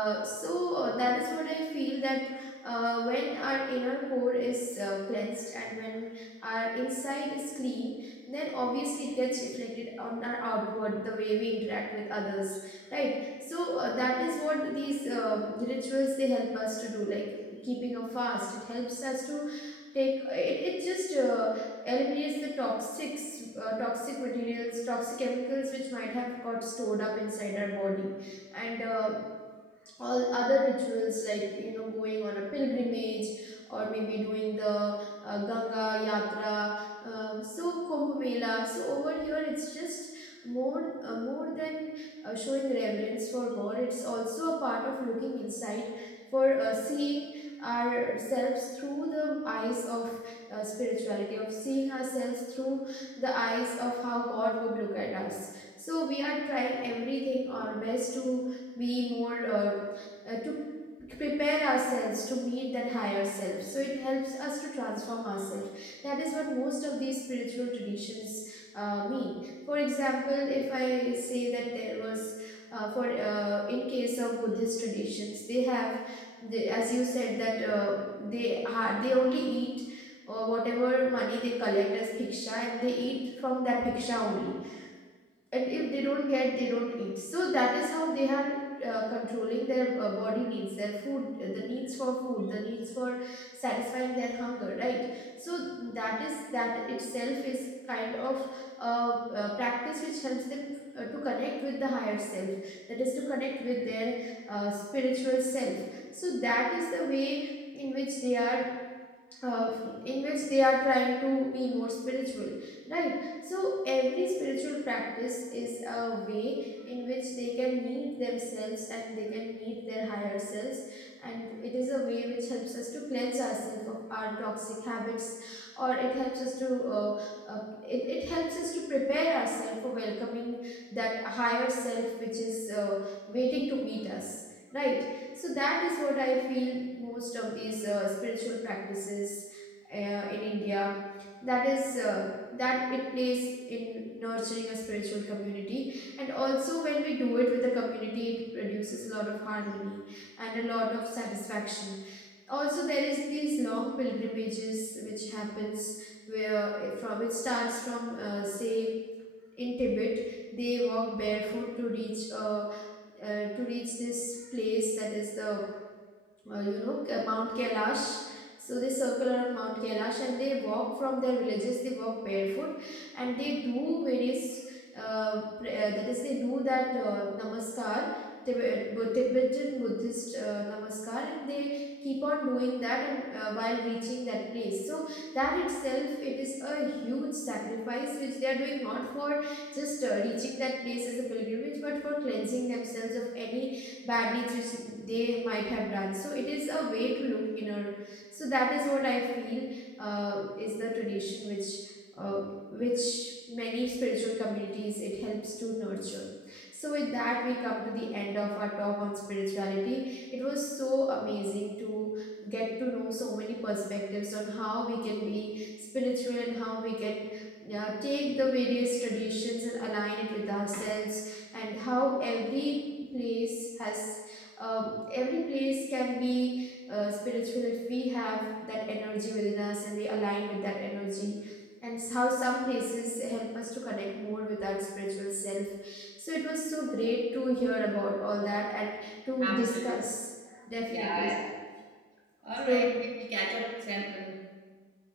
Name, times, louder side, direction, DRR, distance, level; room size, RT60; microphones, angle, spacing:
voice 1, 0.0-17.2 17.5-29.2 30.0-60.5 61.2-84.9 85.5-97.6 97.9-108.7 109.4-134.3 134.7-140.9 141.4-143.4 143.7-158.9 159.6-162.8 163.2-165.6 166.4-202.4 202.7-222.8 223.1-231.5 231.8-241.3 242.7-242.9, equal, 10° left, -5 dB, 1.1 m, -32 dB
voice 2, 239.4-239.9 240.9-241.6 242.4-243.0 243.3-244.3, right 2 dB, 40° right, -5 dB, 2.1 m, -34 dB
10.5 x 8.8 x 2.5 m, 1.4 s
head